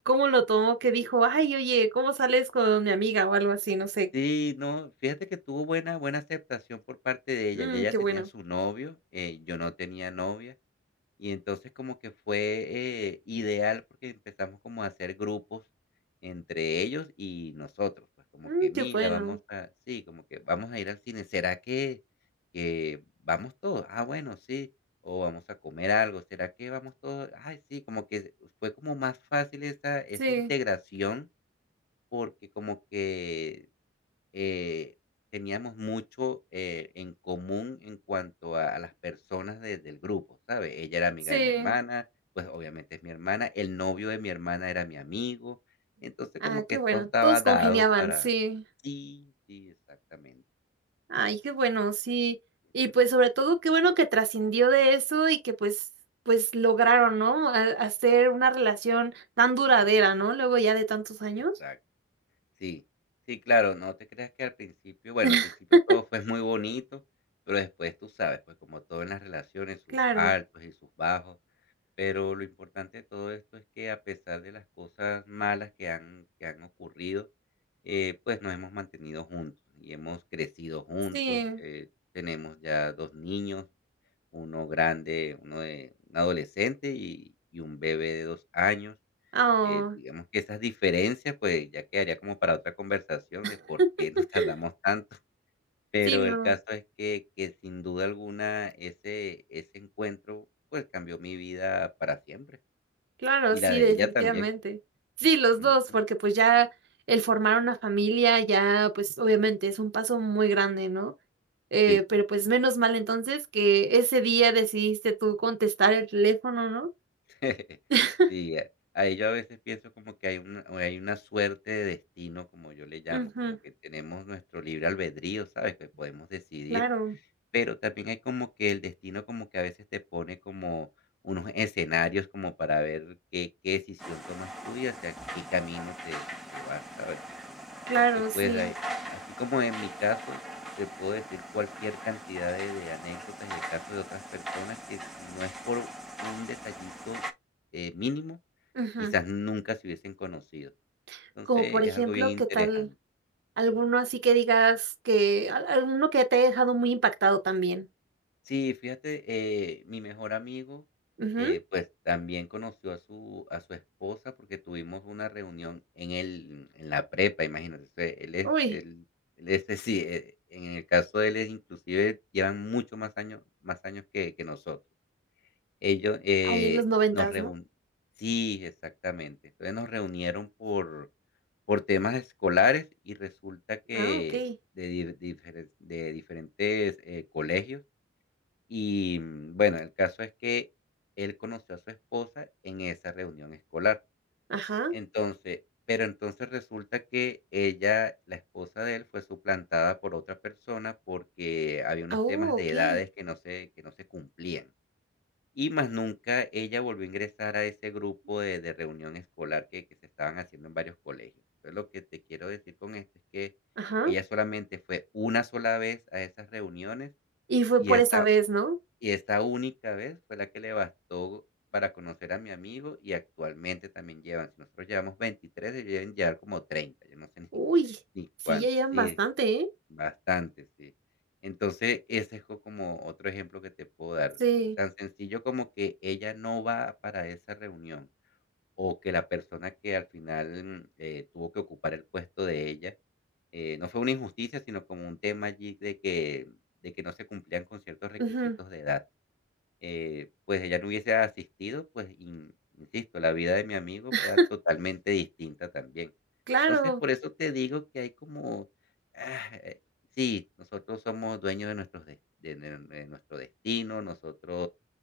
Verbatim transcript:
cómo lo tomó que dijo: "Ay, oye, ¿cómo sales con mi amiga?", o algo así, no sé. Sí, no, fíjate que tuvo buena buena aceptación por parte de ella. Ya Mm, ella qué tenía bueno. su novio, eh, yo no tenía novia, y entonces como que fue, eh, ideal porque empezamos como a hacer grupos entre ellos y nosotros, pues, como que: Mm, qué "Mira, vamos bueno. a", sí, como que: "Vamos a ir al cine, ¿será que que vamos todos?". "Ah, bueno, sí". O: "Vamos a comer algo, ¿será que vamos todos?". "Ay, sí", como que fue como más fácil esa esa Sí. integración, porque como que, eh, teníamos mucho, eh, en común en cuanto a a las personas de del grupo, ¿sabes? Ella era amiga de mi Sí. hermana, pues, obviamente es mi hermana, el novio de mi hermana era mi amigo, entonces Ah, como qué que todo bueno, estaba todos dado congeniaban, para sí. sí, sí, exactamente. Ay, qué bueno, sí. Y, pues, sobre todo, qué bueno que trascendió de eso y que, pues pues, lograron, ¿no?, ha hacer una relación tan duradera, ¿no?, luego ya de tantos años. Exacto. Sí, sí, claro, no te creas que al principio bueno, al principio todo fue muy bonito, pero después tú sabes, pues, como todo en las relaciones, sus Claro. altos y sus bajos, pero lo importante de todo esto es que a pesar de las cosas malas que han que han ocurrido, eh, pues, nos hemos mantenido juntos y hemos crecido juntos, Sí. eh, tenemos ya dos niños, uno grande, uno de un adolescente y y un bebé de dos años. Eh, Oh. digamos que esas diferencias, pues, ya quedaría como para otra conversación de por qué nos tardamos tanto, Sí, pero el no. caso es que que sin duda alguna ese ese encuentro, pues, cambió mi vida para siempre. Claro, Y la sí, de ella también. definitivamente. Sí, los dos, Ujú. porque, pues, ya el formar una familia ya, pues, obviamente es un paso muy grande, ¿no? Eh, Sí. pero, pues, menos mal entonces que ese día decidiste tú contestar el teléfono, ¿no? Sí, a ahí yo a veces pienso como que hay una hay una suerte de destino, como yo le llamo, como Ujú. que tenemos nuestro libre albedrío, ¿sabes?, que podemos decidir, Claro. pero también hay como que el destino como que a veces te pone como unos escenarios como para ver qué qué decisión tomas tú y hacia qué camino te te vas, ¿sabes? Porque, Claro, pues, sí. hay así como en mi caso, te puedo decir cualquier cantidad de de anécdotas y de casos de otras personas que si no es por un detallito, eh, mínimo, Ujú. quizás nunca se hubiesen conocido. Como Entonces, por es algo bien ejemplo, ¿qué tal? interesante. Alguno así que digas que a alguno que te haya dejado muy impactado también. Sí, fíjate, eh, mi mejor amigo, Ujú. eh, pues, también conoció a su a su esposa porque tuvimos una reunión en el en la prepa, imagínate, o sea, él es Uy. él él es sí, eh, en el caso de él es inclusive llevan mucho más años más años que que nosotros. Ellos, Ahí en los eh, nos noventas, ¿no? reun sí, exactamente. Entonces, nos reunieron por por temas escolares y resulta Ah, que okey. de di diferen de diferentes, eh, colegios. Y, mm, bueno, el caso es que él conoció a su esposa en esa reunión escolar. Ajá. Entonces pero entonces resulta que ella, la esposa de él, fue suplantada por otra persona porque había unos temas Oh, de okey. edades que no se que no se cumplían. Y más nunca ella volvió a ingresar a ese grupo de de reunión escolar que que se estaban haciendo en varios colegios. Entonces, lo que te quiero decir con esto es que Ajá. ella solamente fue una sola vez a esas reuniones Y fue y por esa esta vez, ¿no? y esta única vez fue la que le bastó para conocer a mi amigo y actualmente también llevan, si nosotros llevamos veintitrés, ellos deben llevar como treinta, yo no sé ni Uy, ni sí, ya cuánto. llevan Sí, bastante, ¿eh? bastante, sí. Entonces, ese es co como otro ejemplo que te puedo dar. Sí. Tan sencillo como que ella no va para esa reunión, o que la persona que al final, eh, tuvo que ocupar el puesto de ella, eh, no fue una injusticia, sino como un tema allí de que de que no se cumplían con ciertos Ujú. requisitos de edad. Eh, pues, ella no hubiese asistido, pues, in insisto, la vida de mi amigo fuera totalmente distinta también. Entonces, Claro. por eso te digo que hay como, ah, eh, sí, nosotros somos dueños de nuestros des de de de nuestro destino, nosotros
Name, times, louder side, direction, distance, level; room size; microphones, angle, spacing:
voice 1, 0.1-4.1 7.6-8.3 18.4-19.4 30.2-30.5 41.3-41.7 46.4-48.6 51.1-52.4 52.7-55.7 56.3-61.5 65.2-65.5 65.7-65.8 69.9-70.3 81.1-81.6 89.3-90.0 93.8-93.9 94.3-94.5 96.1-96.5 103.2-104.8 105.2-106.7 107.1-111.1 111.7-116.9 117.9-118.3 123.1-123.6 126.7-127.1 137.9-138.7 148.8-149.1 151.1-151.2 151.5-152.9 153.6-157.9 161.2-161.5 168.4-168.7 176.5-177.5 183.9-184.5 194.5-194.9 202.1-203.0 213.8-214.1 217.5-218.8 227.5-228.0 228.5-229.7 234.4-234.7 248.2-248.6 254.1-254.5 256.5-257.0, right 4 dB, 60° right, 0.5 m, -24 dB
voice 2, 4.1-5.2 5.5-10.5 11.2-11.9 12.3-14.1 14.4-15.6 16.2-17.9 18.3-22.0 22.5-24.7 25.0-28.3 28.6-31.3 32.1-32.3 32.6-33.6 34.3-34.9 35.3-40.2 40.5-42.0 42.4-45.6 46.0-48.3 48.8-49.7 50.1-50.4 61.6-61.8 62.6-62.8 63.3-65.4 65.9-67.0 67.5-68.4 68.7-70.7 71.0-71.3 72.0-77.3 77.9-79.5 79.8-81.9 82.1-83.6 84.3-88.9 89.7-95.0 95.9-100.4 100.7-102.5 103.5-104.5 105.6-105.7 111.9-112.2 117.4-117.8 118.3-118.6 118.9-123.6 123.8-126.8 127.5-130.9 131.2-136.2 136.5-137.2 138.3-138.7 139.1-140.4 140.8-145.9 146.2-147.2 147.7-148.4 149.0-150.7 151.4-152.8 158.5-160.8 161.4-164.2 164.5-169.0 169.4-171.6 171.9-174.8 175.8-176.8 177.1-177.6 178.2-178.7 179.0-181.1 181.7-184.4 184.8-187.8 188.7-190.7 191.2-194.0 194.9-195.6 195.9-203.7 204.1-204.6 205.6-209.8 210.2-211.3 211.6-212.0 212.3-213.0 213.3-213.5 214.0-217.1 217.8-218.3 219.0-221.4 221.7-224.5 224.8-227.5 228.2-228.7 228.9-229.2 229.9-230.5 230.8-230.9 231.4-233.7 234.0-234.4 234.8-238.1 238.8-242.9 243.5-246.5 246.8-248.2 248.6-249.0 249.8-251.3 251.6-252.5 252.8-254.4 254.7-256.1 256.7-258.6 259.1-259.7 260.2-260.4 260.7-262.1 262.4-264.7, left 5 dB, 55° left, 0.4 m, -32 dB
sound 1, 134.0-147.3, right 1 dB, ahead, 0.4 m, -41 dB
5.9 x 3.4 x 2.3 m
head